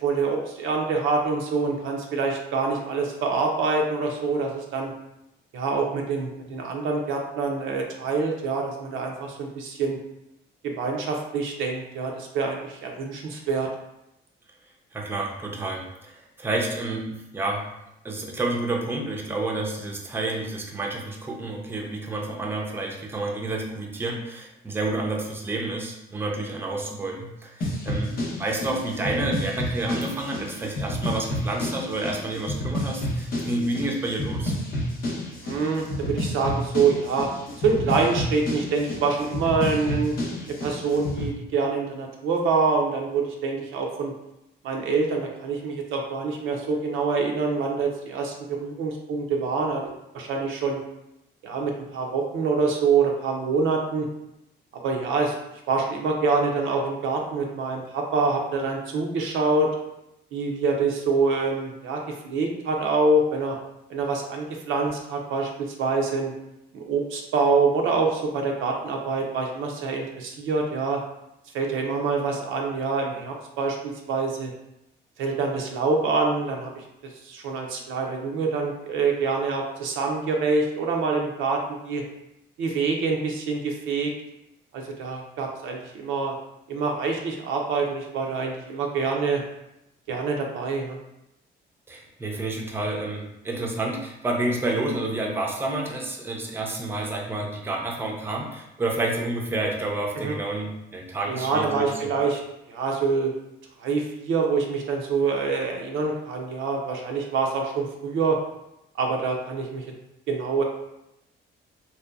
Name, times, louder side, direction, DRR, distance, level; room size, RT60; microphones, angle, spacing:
voice 1, 0.0-4.9 5.5-10.0 10.6-13.7 35.4-37.3 37.6-40.1 40.6-44.1 44.6-50.8 51.4-54.1 54.8-55.4 55.7-59.7 60.3-62.0 62.2-63.6 63.9-65.5 65.8-66.3 66.7-71.0 71.5-74.5 75.2-76.8 77.2-82.0 82.6-84.1 84.7-86.3 86.7-89.4 90.1-91.0 100.2-100.3 101.2-102.4 102.7-103.3 103.8-108.4 109.0-109.9 110.3-110.6, right 4 dB, 85° right, 1 dB, 0.5 m, -25 dB
voice 2, 14.9-17.6 18.0-28.1 28.4-34.5 91.9-101.9, right 2 dB, 10° right, 0 dB, 0.4 m, -29 dB
sound 1, 27.6-41.3, left 1 dB, 50° left, 0.6 m, -30 dB
2.7 x 2.1 x 2.3 m, 0.86 s
cardioid pair, 90°, 20 cm